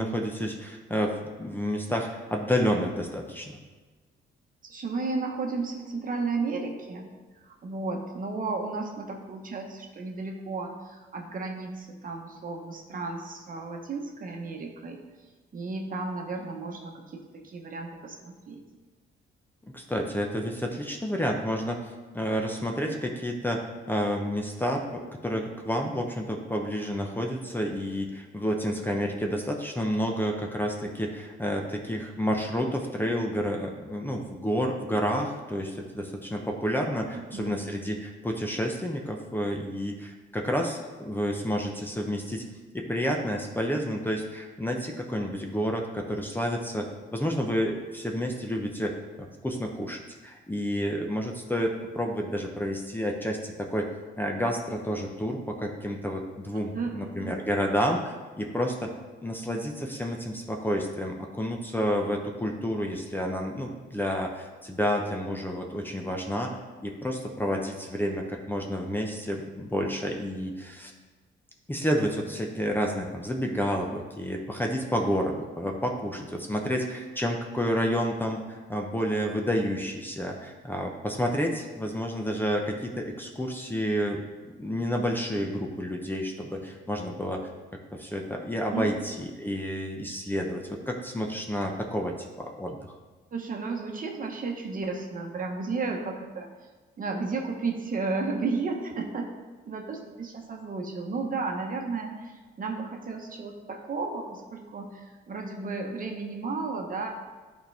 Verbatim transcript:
находитесь в местах отдаленных достаточно? Слушай, мы находимся в Центральной Америке, вот, но у нас мы так получается, что недалеко от границы, там, условно, стран с Латинской Америкой, и там, наверное, можно какие-то такие варианты посмотреть. Кстати, это ведь отличный вариант. Можно э, рассмотреть какие-то э, места, которые к вам, в общем-то, поближе находятся. И в Латинской Америке достаточно много как раз-таки э, таких маршрутов, трейл, гора- ну, в гор, в горах. То есть это достаточно популярно, особенно среди путешественников. э, И как раз вы сможете совместить и приятное с полезным, то есть найти какой-нибудь город, который славится. Возможно, вы все вместе любите вкусно кушать. И, может, стоит пробовать даже провести отчасти такой э, гастро тоже тур по каким-то вот двум, например, городам и просто насладиться всем этим спокойствием, окунуться в эту культуру, если она, ну, для тебя, для мужа вот очень важна, и просто проводить время как можно вместе больше и исследовать вот всякие разные там забегаловки, походить по городу, э, покушать, вот смотреть, чем какой район там а, более выдающийся, а, посмотреть, возможно, даже какие-то экскурсии не на большие группы людей, чтобы можно было как-то все это и обойти, и исследовать. Вот как ты смотришь на такого типа отдых? Слушай, ну звучит вообще чудесно. Прям где, как это, а, где купить э, билет на то, что ты сейчас озвучил. Ну да, наверное, нам бы хотелось чего-то такого, поскольку вроде бы времени мало, да,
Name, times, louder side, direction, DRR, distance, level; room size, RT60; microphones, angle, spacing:
voice 1, 0.0-3.6 19.7-42.4 42.7-46.9 47.1-48.9 49.2-53.9 54.2-58.9 59.2-70.9 71.7-84.2 84.6-87.5 87.9-93.0, equal, 10° left, 2 dB, 0.9 m, -30 dB
voice 2, 4.6-7.1 7.4-15.0 15.5-18.6 37.1-37.5 56.5-57.4 88.7-88.9 93.3-96.5 97.0-99.3 99.7-107.1, right 4 dB, 45° right, 2 dB, 1.2 m, -33 dB
11.0 x 4.5 x 3.4 m, 1.3 s
cardioid pair, 90°, 20 cm